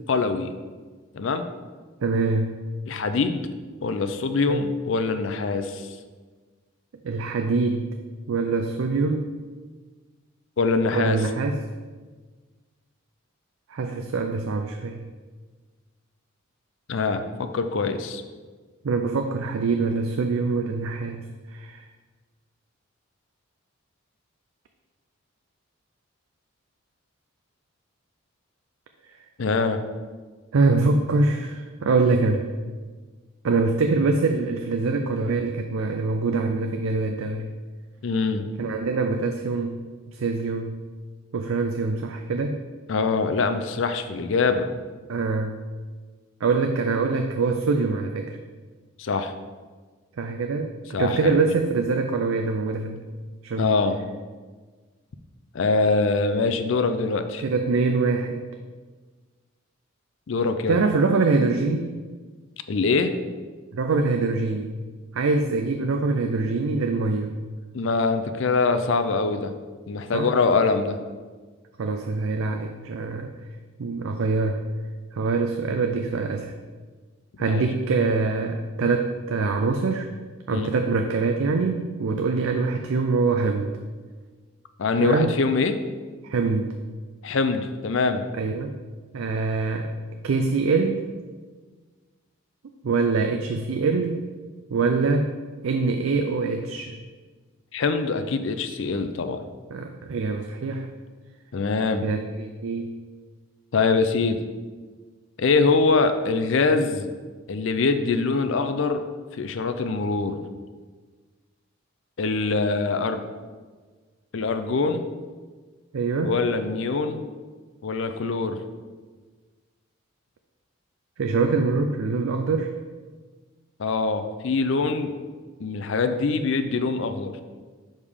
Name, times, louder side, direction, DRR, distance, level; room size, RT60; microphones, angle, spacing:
voice 1, 0.1-0.5 1.1-1.5 2.9-3.4 3.8-5.9 10.6-11.2 16.9-18.2 29.4-29.8 38.0-38.5 42.9-44.7 49.0-49.3 50.9-51.4 53.6-54.0 55.5-57.4 60.3-60.8 62.7-63.1 67.7-69.5 69.9-71.0 77.4-77.7 80.5-80.7 84.8-85.8 87.2-88.2 97.7-99.4 101.5-102.0 103.7-104.4 105.4-107.1 107.5-109.0 109.3-110.4 112.2-113.2 114.3-115.1 116.2-117.3 117.8-118.6 123.8-125.1 125.6-127.4, left 4 dB, 65° left, 9 dB, 0.5 m, -23 dB
voice 2, 2.0-2.5 4.5-4.7 7.0-7.9 8.3-9.3 10.9-11.6 13.7-15.0 18.8-21.8 30.5-32.5 33.4-37.5 38.6-39.8 40.1-40.8 41.3-42.6 45.1-45.6 46.4-48.4 50.2-53.0 53.4-53.8 57.4-58.4 60.7-61.9 63.7-64.7 65.1-67.3 70.1-70.3 71.8-73.3 73.8-74.6 75.1-76.5 77.4-80.1 80.5-83.7 85.0-85.3 86.2-86.7 88.3-88.8 89.1-89.9 90.2-91.0 92.8-94.2 94.7-95.3 95.6-97.0 99.7-100.9 102.0-103.0 115.9-116.4 121.2-122.7, right 4 dB, 75° right, 5 dB, 0.4 m, -24 dB
6.4 x 5.1 x 3.6 m, 1.4 s
head